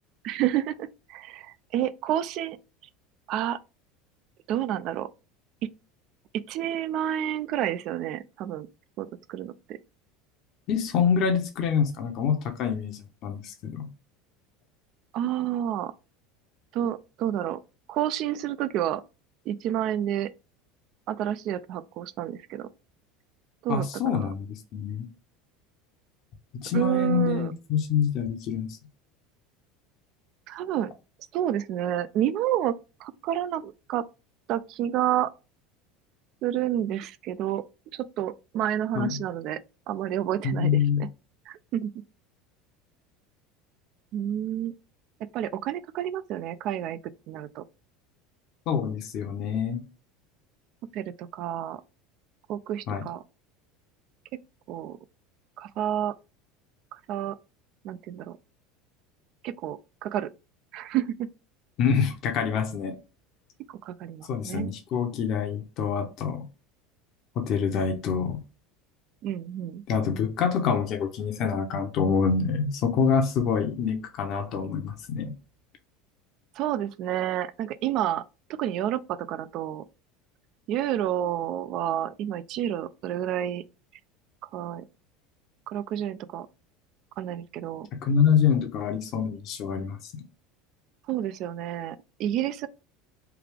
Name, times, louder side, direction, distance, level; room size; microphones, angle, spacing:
voice 1, 0.2-2.6 3.3-3.6 4.5-5.1 5.6-5.7 6.3-8.7 9.0-9.8 15.1-15.9 16.7-17.6 17.9-19.0 19.5-20.3 21.1-22.7 23.6-24.3 26.7-27.5 30.5-30.9 31.3-34.0 34.5-35.3 36.4-37.6 37.9-39.6 39.9-41.1 41.5-41.9 44.1-44.7 45.3-47.6 50.9-51.8 52.5-53.2 54.7-55.0 55.6-56.1 56.9-57.4 57.8-58.4 59.4-60.3 60.7-61.3 63.7-64.7 69.2-69.8 76.6-78.2 78.5-79.8 80.7-83.6 84.4-84.9 85.7-86.5 87.2-87.9 91.1-92.7, right 11 dB, 55° right, 0.4 m, -29 dB
voice 2, 10.7-13.9 23.7-25.1 26.5-28.8 38.9-39.2 40.4-41.1 48.7-49.8 52.9-53.0 61.8-62.9 64.3-66.4 67.4-68.4 69.9-75.3 87.9-90.2, left 6 dB, 55° left, 0.7 m, -26 dB
3.4 x 2.3 x 3.3 m
supercardioid pair, 105°, 0 cm